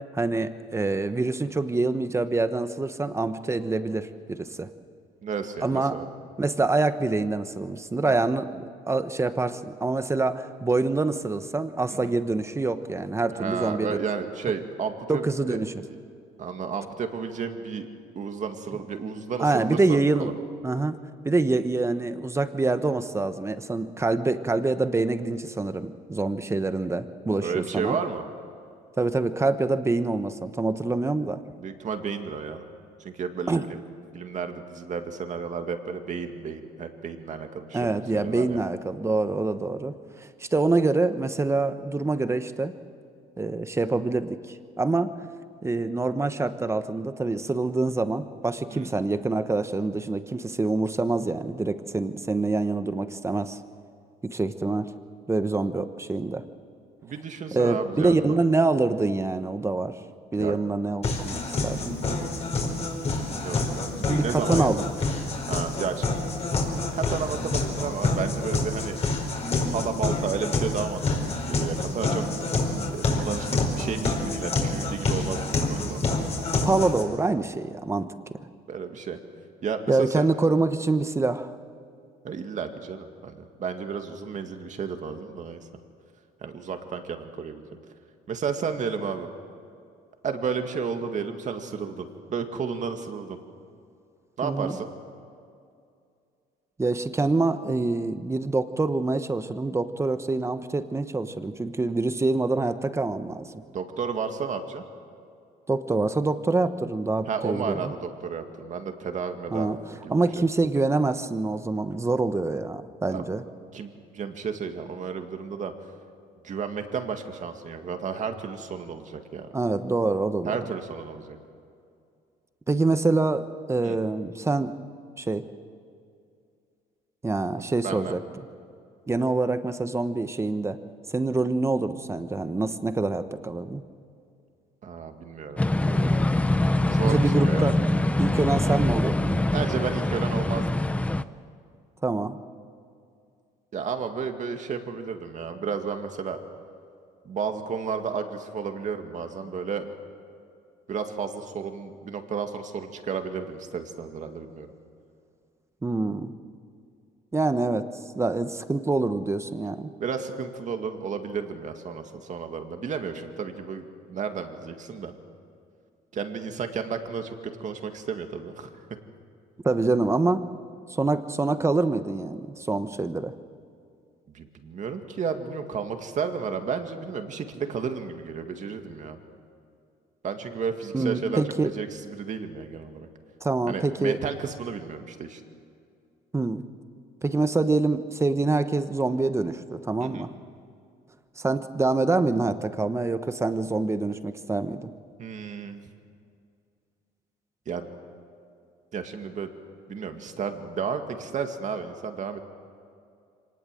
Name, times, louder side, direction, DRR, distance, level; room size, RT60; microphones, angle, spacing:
voice 1, 0.1-4.7 5.6-5.9 6.4-14.0 15.1-15.7 19.4-20.3 20.6-21.0 21.2-28.0 29.0-31.4 33.5-33.6 37.7-39.9 40.2-42.7 43.4-45.1 45.6-53.6 54.2-54.9 55.3-56.4 57.5-60.0 60.3-62.0 64.0-64.8 76.6-78.4 79.9-81.5 94.4-94.7 96.8-103.5 105.7-107.9 109.5-109.8 110.1-113.4 119.5-120.7 122.7-124.7 125.2-125.4 127.2-128.2 129.1-130.8 131.1-133.8 137.0-137.8 138.2-139.6 142.0-142.4 155.8-156.3 157.3-157.8 158.1-159.9 169.6-170.4 170.9-173.3 180.9-181.7 183.4-184.2 186.3-186.6 187.2-190.3 191.4-194.9, right 3 dB, 15° right, 10 dB, 1.1 m, -26 dB
voice 2, 5.2-6.1 8.0-8.2 11.9-12.1 13.3-15.6 16.4-17.9 18.1-20.3 27.4-28.2 31.6-32.6 33.0-33.8 34.1-38.6 48.7-48.9 57.0-58.4 60.4-60.6 63.4-63.6 64.2-64.7 65.5-66.1 66.9-69.0 69.7-72.2 72.9-76.0 78.7-79.2 79.6-80.3 82.2-85.6 86.4-87.7 88.3-89.3 90.2-93.4 94.4-94.9 103.7-104.8 107.3-109.8 110.0-110.2 113.1-113.3 113.7-115.7 116.4-119.5 120.4-121.4 123.8-124.0 127.8-128.1 134.8-136.2 136.9-137.7 139.5-140.7 143.7-146.4 147.3-149.9 150.9-154.7 160.0-165.1 166.1-167.3 167.6-168.7 174.3-179.2 180.2-183.1 183.7-185.4 190.0-190.3 195.2-195.8 197.7-197.9 198.9-199.5 199.9-202.4, right 6 dB, 45° right, 6 dB, 2.1 m, -32 dB
sound 1, 61.0-77.0, left 3 dB, 40° left, 4.7 m, -27 dB
sound 2, 135.6-141.2, left 1 dB, 10° left, 0.7 m, -24 dB
25.0 x 19.0 x 7.7 m, 2.4 s
cardioid pair, 110°, 17 cm